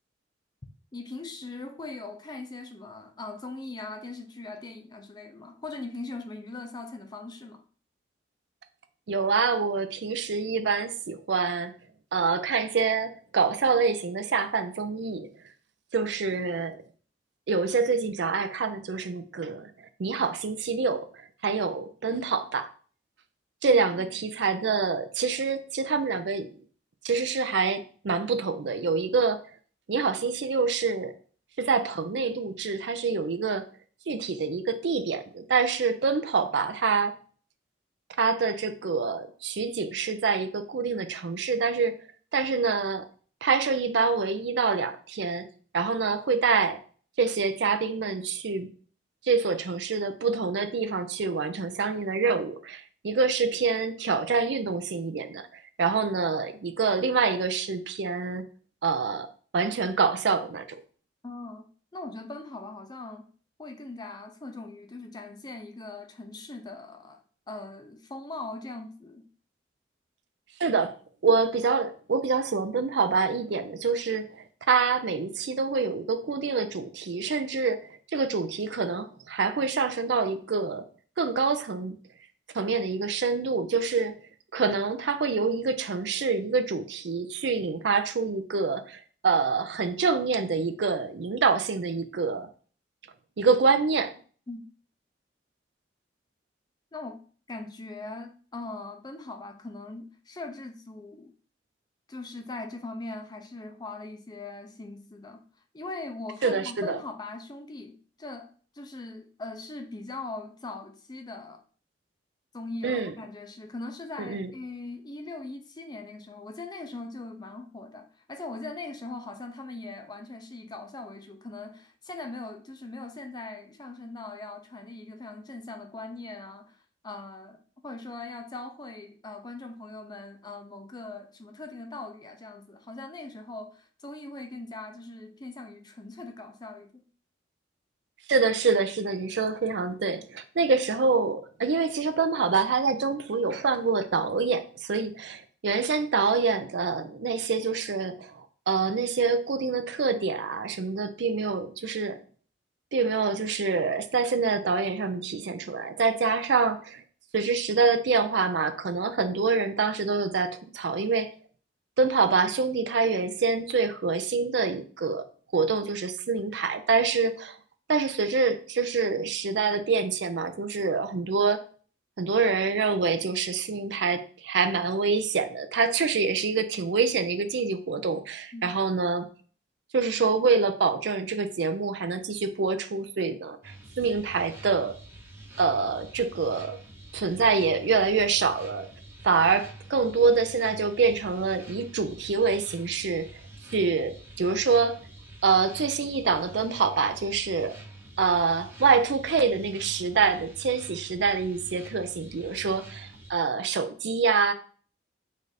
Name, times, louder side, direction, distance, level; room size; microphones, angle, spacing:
voice 1, 0.9-7.6 23.7-24.1 61.2-63.3 63.6-69.3 94.5-94.6 96.9-97.2 97.5-101.3 102.1-105.5 105.7-111.6 112.5-126.8 127.0-137.0 178.5-178.6, left 3 dB, 25° left, 0.5 m, -40 dB
voice 2, 9.1-11.7 12.1-15.3 15.9-16.8 17.5-19.7 20.0-21.1 21.4-22.7 23.6-26.5 27.0-29.4 29.9-31.1 31.6-33.7 34.1-37.1 38.2-41.9 42.3-43.0 43.4-45.5 45.7-46.8 47.2-48.7 49.2-55.5 55.8-58.4 58.8-59.3 59.5-60.6 70.6-70.9 71.2-80.8 81.2-82.0 82.5-84.1 84.5-92.5 93.4-94.1 106.4-107.0 112.8-113.1 114.2-114.5 138.3-152.2 152.9-157.0 157.3-161.3 162.0-165.2 165.5-167.6 167.9-171.6 172.2-179.3 179.9-185.0 185.6-186.8 187.1-188.9 189.2-193.3 193.7-195.0 195.4-197.8 198.2-204.5, right 5 dB, 65° right, 0.5 m, -26 dB
sound 1, 183.6-203.3, right 1 dB, 10° right, 0.8 m, -47 dB
5.0 x 2.5 x 4.1 m
head